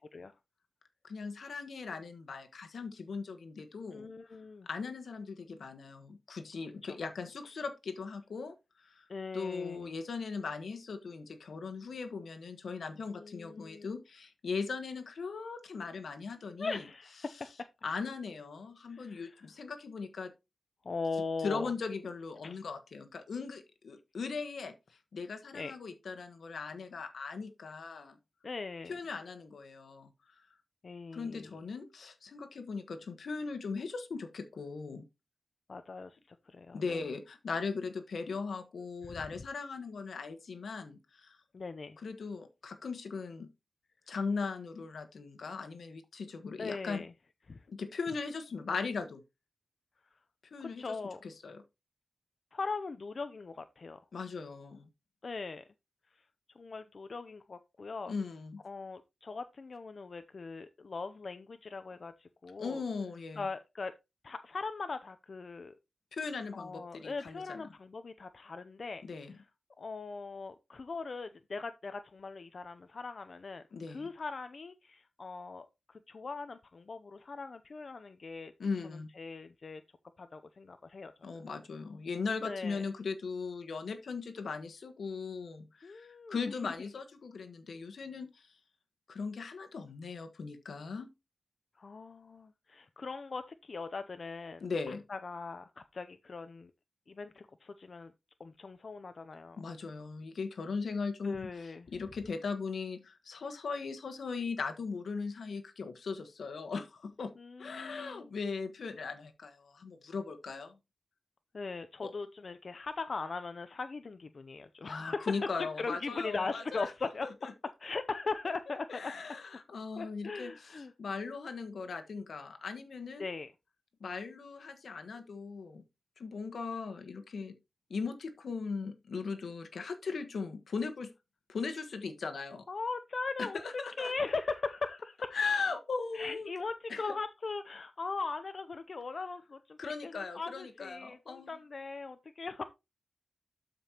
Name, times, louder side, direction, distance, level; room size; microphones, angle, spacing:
voice 1, 1.0-4.1 4.6-9.1 9.3-16.9 17.8-20.3 21.4-24.7 25.1-28.2 28.9-30.1 31.1-35.1 36.7-41.4 42.0-43.5 44.1-47.0 47.7-49.2 50.5-51.0 51.2-51.6 54.1-54.9 58.1-58.6 62.6-63.5 66.1-67.7 69.0-69.4 73.7-74.1 78.6-79.1 81.2-88.4 89.1-91.1 94.6-95.0 99.6-107.3 107.6-110.8 112.0-112.1 114.8-117.5 118.9-120.5 121.0-123.3 124.0-125.8 126.2-127.5 127.9-131.1 131.5-132.6 133.4-134.1 135.3-136.5 136.9-137.1 139.8-141.5, left 4 dB, 85° left, 1.3 m, -39 dB
voice 2, 3.9-4.7 6.8-7.0 9.1-9.9 13.0-13.9 16.6-17.5 18.9-19.4 20.8-21.7 22.4-22.6 25.5-25.7 28.4-29.0 30.8-31.5 35.7-37.1 39.0-39.2 41.5-42.0 46.6-47.1 47.5-47.6 50.8-51.2 52.5-54.0 55.2-55.6 56.6-58.1 58.6-62.8 63.4-63.9 64.2-65.7 66.5-69.4 69.8-78.5 79.2-79.8 80.2-81.1 82.4-82.8 85.8-86.4 86.6-86.7 91.8-96.7 97.1-98.1 98.4-99.6 101.2-101.9 107.4-108.3 111.5-117.3 117.8-119.1 120.0-120.9 123.2-123.5 132.7-133.6 134.0-135.3 136.1-142.6, left 4 dB, 60° left, 0.6 m, -40 dB
12.5 x 5.2 x 2.9 m
cardioid pair, 60°, 0 cm